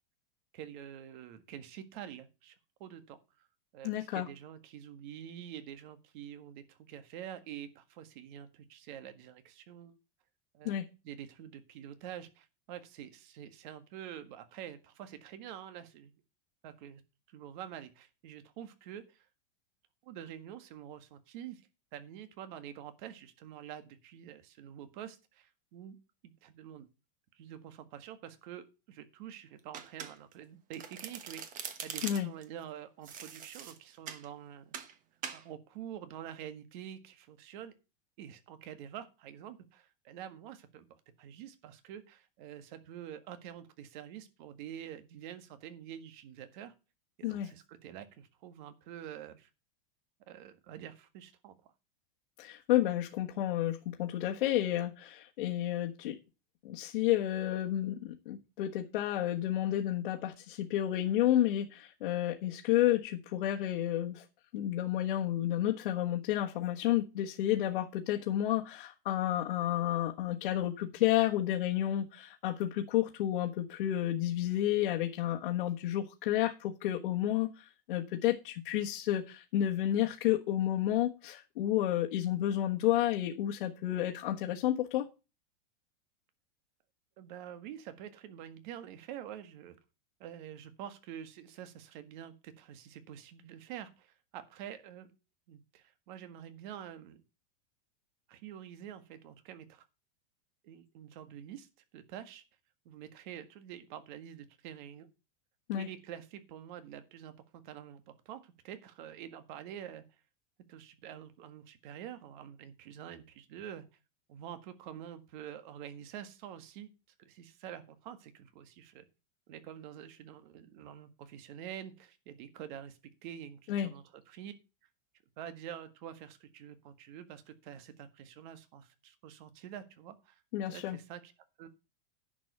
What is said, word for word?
qu'elle, heu, qu'elle s'étale sur trop de temps, heu, parce qu'il y a des D'accord. gens qu'ils oublient, il y a des gens qui ont des trucs à faire et parfois c'est lié un peu, tu sais, à la direction, heu, Oui. il y a des trucs de pilotage. Bref, c'est c'est c'est un peu bah, après parfois c'est très bien, hein, là c'est pas que toujours va mal et je trouve que trop de réunions, c'est mon ressenti, tu as mis toi dans les grands textes justement là depuis, heu, ce nouveau poste où il te demande plus de concentration parce que je touche, je vais pas rentrer dans un peu les détails techniques, mais il y a des choses on Ouais. va dire, heu, en production donc qui sont dans en cours, dans la réalité, qui fonctionnent et en cas d'erreur par exemple, bah, là moi ça peut me porter préjudice parce que, heu, ça peut interrompre des services pour des, heu, dizaines, centaines, milliers d'utilisateurs et donc c'est Ouais. ce côté-là que je trouve un peu, heu heu, on va dire frustrant, quoi. Ouais, bah, je comprends, heu, je comprends tout à fait et heu et heu, tu si, hem, peut-être pas, heu, demander de ne pas participer aux réunions, mais heu, est-ce que tu pourrais ré heu, f d'un moyen ou d'un autre, faire remonter l'information, d'essayer d'avoir peut-être au moins un un un cadre plus clair ou des réunions un peu plus courtes ou un peu plus, heu, divisées avec un un ordre du jour clair pour qu'au moins, heu, peut-être tu puisses, heu, ne venir qu'au moment où, heu, ils ont besoin de toi et où ça peut être intéressant pour toi? Bah, oui, ça peut être une bonne idée en effet, ouais, je, heu, je pense que c'est ça, ça serait bien peut-être si c'est possible de le faire. Après, heu, mmh, moi j'aimerais bien, hem, prioriser en fait, ou en tout cas mettre et une sorte de liste de tâches. Vous mettrez, heu, toutes les par exemple la liste de toutes les réunions et Ouais. les classer pour moi de la plus importante à la moins importante ou peut-être, heu et d'en parler, heu, peut-être au supé à mon supérieur, en N plus un, N plus deux, heu, on voit un peu comment on peut organiser ça sans aussi parce que si c'est ça la contrainte, c'est que je vois aussi je on est comme dans un je suis dans, heu, dans le monde professionnel, il y a des codes à respecter, il y a une culture Ouais. d'entreprise. Je peux pas dire: «Toi, faire ce que tu veux quand tu veux» parce que tu as cette impression-là, ce ren ce ressenti-là, tu vois? Bien C'est vrai que c'est sûr. ça qui est un peu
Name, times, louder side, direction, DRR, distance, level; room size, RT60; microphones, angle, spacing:
voice 1, 0.5-2.5 2.8-3.5 3.7-10.0 10.5-10.8 11.0-16.1 16.6-17.0 17.3-19.3 20.0-21.6 21.9-26.0 26.2-26.9 27.3-34.8 35.3-37.7 38.2-40.8 41.2-46.7 47.2-49.5 50.3-51.5 87.2-89.8 90.2-95.1 95.5-97.2 98.3-99.8 100.6-101.7 101.9-102.4 102.8-105.1 105.7-110.0 110.7-113.9 114.3-116.9 117.2-119.1 119.5-124.5 125.4-131.3 131.6-131.7, right 10 dB, 55° right, 10 dB, 1.7 m, -47 dB
voice 2, 3.8-4.3 10.6-10.8 32.0-32.3 47.2-47.5 52.4-56.2 56.6-64.2 64.5-85.0 105.7-105.9 123.7-123.9 130.5-131.0, left 13 dB, 70° left, 0 dB, 1.4 m, -31 dB
Domestic sounds home sounds, 29.7-30.4 30.7-32.4 33.0-34.3 34.7-34.9 35.2-35.4, right 8 dB, 25° right, 1.2 m, -42 dB
10.5 x 5.3 x 6.8 m, 0.29 s
supercardioid pair, 155°, 29 cm